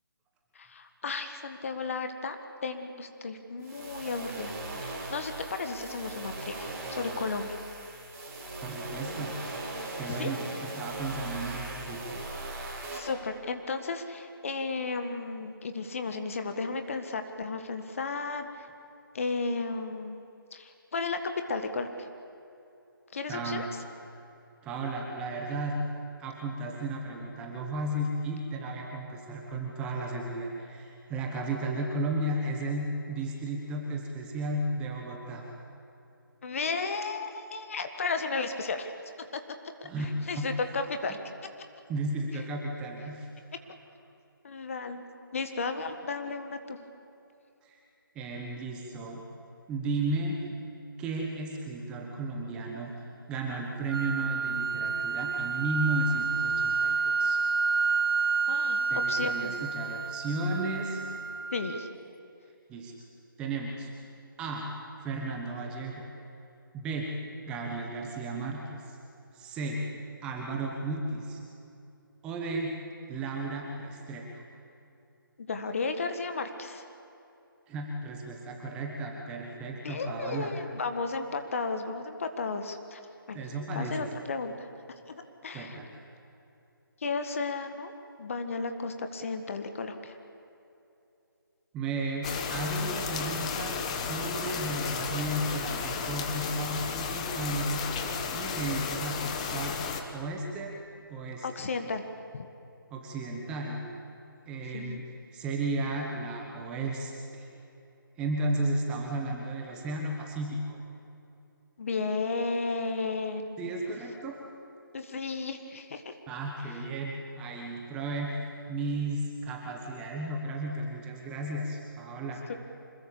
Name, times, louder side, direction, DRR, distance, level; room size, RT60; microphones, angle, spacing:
voice 1, 0.6-2.4 2.6-7.6 10.1-10.3 12.9-18.7 19.1-20.3 20.5-21.2 21.5-22.1 23.1-23.7 36.4-38.9 39.3-39.4 40.3-41.2 44.4-45.0 45.3-46.8 58.5-58.8 59.1-59.5 61.5-61.9 75.4-76.8 79.8-83.0 83.3-83.4 83.7-84.7 85.1-85.8 87.0-87.9 88.2-90.2 101.4-102.0 102.3-102.5 104.7-105.0 111.8-113.7 114.9-116.1 116.7-116.8 122.3-122.5, left 4 dB, 35° left, 7 dB, 1.7 m, -34 dB
sound 1, 3.6-13.0, right 2 dB, 40° right, 7.1 m, -39 dB
voice 2, 8.6-12.0 23.3-23.7 24.6-25.9 26.2-35.5 39.8-40.4 41.9-43.3 47.6-47.8 48.1-49.2 49.7-50.4 51.0-57.4 58.9-61.0 62.7-62.9 63.4-63.9 64.4-64.7 65.0-66.1 66.7-67.1 67.5-69.0 69.3-69.8 70.2-71.4 72.2-72.8 73.1-74.4 77.7-80.5 83.3-84.1 85.5-86.0 91.7-99.8 100.1-100.8 101.1-101.5 102.9-103.8 104.5-107.5 108.2-110.8 113.6-114.4 116.3-122.5, right 2 dB, 10° right, 1 dB, 1.3 m, -34 dB
sound 2, 53.9-61.9, right 5 dB, 85° right, 0.7 m, -29 dB
sound 3, 92.2-100.0, left 6 dB, 15° left, 1.2 m, -33 dB
25.5 x 21.5 x 8.5 m, 2.8 s
figure-of-eight pair, 170°, 12 cm